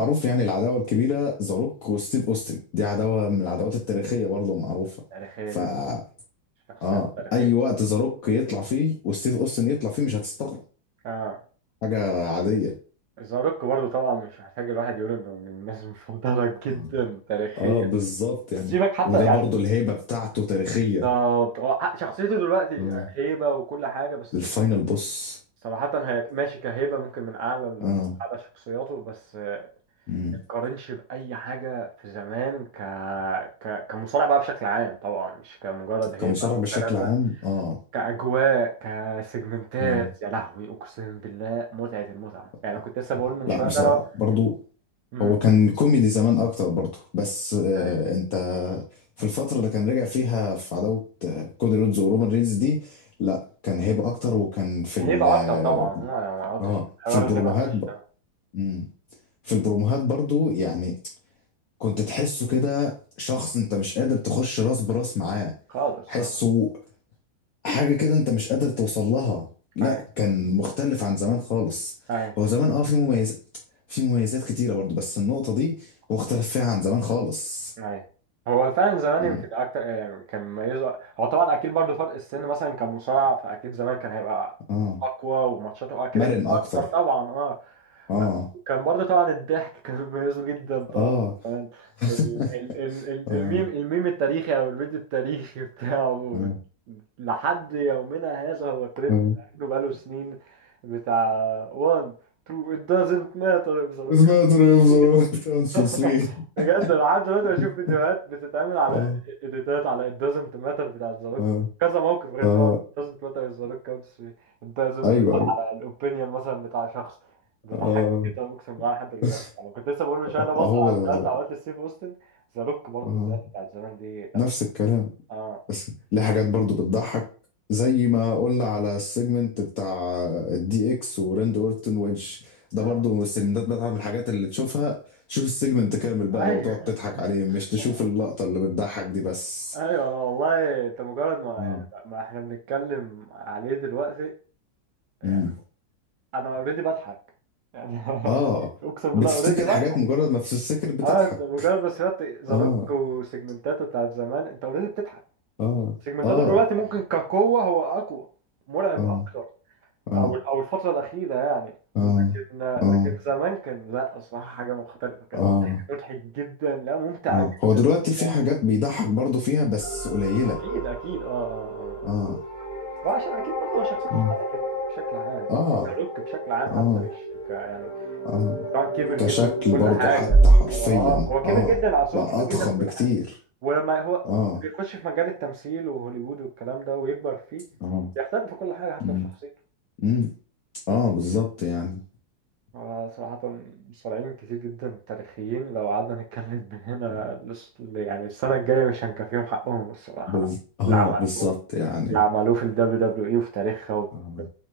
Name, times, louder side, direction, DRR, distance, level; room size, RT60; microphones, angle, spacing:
voice 1, 0.0-5.0 5.5-6.0 6.8-10.6 11.8-12.8 16.7-16.9 17.6-18.7 19.1-21.1 22.8-23.0 24.3-25.4 27.8-28.2 30.1-30.4 36.2-37.8 39.8-40.1 43.5-43.9 44.2-44.6 45.2-48.8 49.2-55.9 56.6-56.8 57.1-57.9 58.5-58.9 59.4-61.0 61.8-65.5 66.1-66.8 67.6-69.5 69.8-71.9 72.4-73.4 73.9-77.7 79.2-79.4 84.7-85.0 86.1-86.8 88.1-88.5 91.0-91.3 92.0-92.5 92.9-93.6 96.3-96.6 99.1-99.3 104.1-106.3 106.6-106.7 108.9-109.2 111.4-111.7 112.4-112.8 115.0-115.5 117.7-118.3 119.2-119.5 120.6-121.2 123.0-123.4 124.3-125.1 125.7-125.9 126.1-127.3 127.7-135.0 135.3-139.8 141.6-141.8 145.2-145.6 148.3-148.7 149.1-151.1 152.5-152.8 155.6-156.0 156.2-156.5 159.0-159.2 160.1-160.3 161.9-162.4 162.8-163.1 165.3-165.8 167.3-170.6 172.0-172.4 174.1-174.3 175.5-175.9 176.7-177.0 178.2-178.6 179.2-181.7 182.1-183.4 184.2-184.6 187.8-188.1 189.0-189.3 190.0-190.3 190.9-192.0 200.3-202.2 204.1-204.5, left 6 dB, 70° left, 0 dB, 0.8 m, -24 dB
voice 2, 5.1-5.7 7.4-7.5 11.0-11.4 13.2-17.9 18.7-19.4 21.0-24.3 25.6-27.9 28.7-29.7 30.5-37.1 37.9-44.0 45.1-45.3 47.8-47.9 55.0-56.6 57.0-58.0 65.7-66.3 69.8-70.0 72.1-72.3 77.8-78.0 78.5-84.5 85.0-87.6 88.0-88.1 88.7-91.1 91.4-96.5 96.9-99.2 99.6-100.3 100.8-102.1 102.5-104.1 104.9-105.0 105.7-106.2 106.6-108.2 108.5-109.1 109.4-111.4 111.8-112.7 113.0-114.3 114.6-115.1 115.4-117.1 117.6-117.9 118.4-119.4 119.9-122.1 122.6-124.3 125.3-125.6 132.8-133.0 136.3-136.9 139.7-144.3 145.2-145.4 146.3-147.1 147.7-148.4 148.8-149.8 151.0-155.2 156.1-158.3 158.7-159.4 160.1-161.7 162.0-162.1 162.5-162.9 163.3-165.4 166.1-167.5 168.2-168.3 170.4-172.2 173.0-174.4 174.9-175.5 175.9-177.1 177.5-177.9 178.7-180.4 180.7-183.1 183.6-184.2 184.6-187.6 188.2-189.0 192.7-193.7 194.0-200.4 200.9-201.5 202.1-204.1, right 6 dB, 70° right, 2 dB, 1.0 m, -27 dB
sound 1, 169.8-182.1, right 2 dB, 20° left, 1.6 m, -26 dB
3.4 x 3.3 x 3.0 m, 0.37 s
omnidirectional pair, 2.2 m